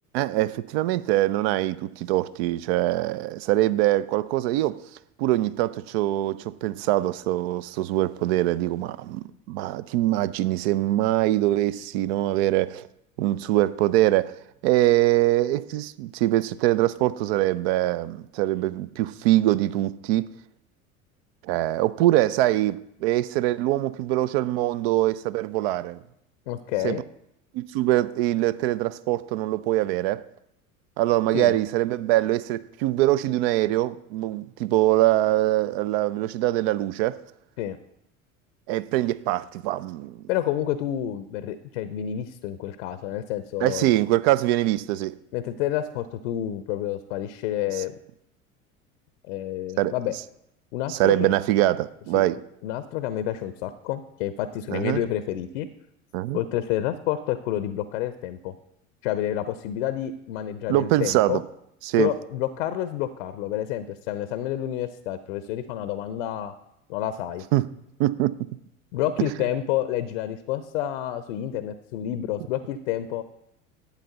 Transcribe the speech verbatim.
Eh, effettivamente non hai tutti i torti, cioè sarebbe qualcosa. Io pure ogni tanto ci ho, ci ho pensato a sto, sto superpotere, dico, ma, ma ti immagini se mai dovessi, no, avere un superpotere? E, e sì, penso il teletrasporto sarebbe, sarebbe più figo di tutti. Cioè, oppure, sai, essere l'uomo più veloce al mondo e saper volare. Ok. Se il, super- il teletrasporto non lo puoi avere, allora magari Mm. sarebbe bello essere più veloci di un aereo, mo- tipo la, la velocità della luce, Sì. e prendi e parti. Pam. Però comunque tu verre- cioè, vieni visto in quel caso, nel Eh sì, in senso, quel caso viene visto, sì. mentre il teletrasporto tu proprio S- sparisce. eh, sare- s- Vabbè, un altro Sarebbe una che, figata, vai. sì, un altro che a me piace un sacco, che infatti sono i miei due Mhm, preferiti, mhm. oltre al teletrasporto, è quello di bloccare il tempo. Cioè avere la possibilità di maneggiare L'ho il tempo, pensato, sì. solo bloccarlo e sbloccarlo. Per esempio, se hai un esame dell'università, il professore ti fa una domanda, non la sai. Blocchi il tempo, leggi la risposta su internet, sul libro, sblocchi il tempo,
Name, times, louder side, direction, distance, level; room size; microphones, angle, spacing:
voice 1, 0.1-4.8 5.2-12.9 13.2-14.3 14.6-20.2 21.5-26.0 26.8-27.0 27.5-30.2 31.0-37.2 38.7-40.2 43.6-45.1 49.8-49.9 50.9-52.4 54.7-55.0 56.1-56.4 60.7-61.4 61.8-62.1 67.5-67.7 68.0-68.6 69.2-69.3, right 15 dB, 50° right, 0.5 m, -23 dB
voice 2, 26.5-27.0 31.3-31.5 37.6-37.8 40.3-43.9 45.3-47.9 49.3-50.1 50.7-51.3 52.1-52.2 52.6-55.7 56.3-58.5 59.0-61.4 62.0-66.5 66.9-67.5 68.9-73.2, left 12 dB, 55° left, 0.7 m, -29 dB
11.5 x 8.3 x 3.9 m
figure-of-eight pair, 70°, 42 cm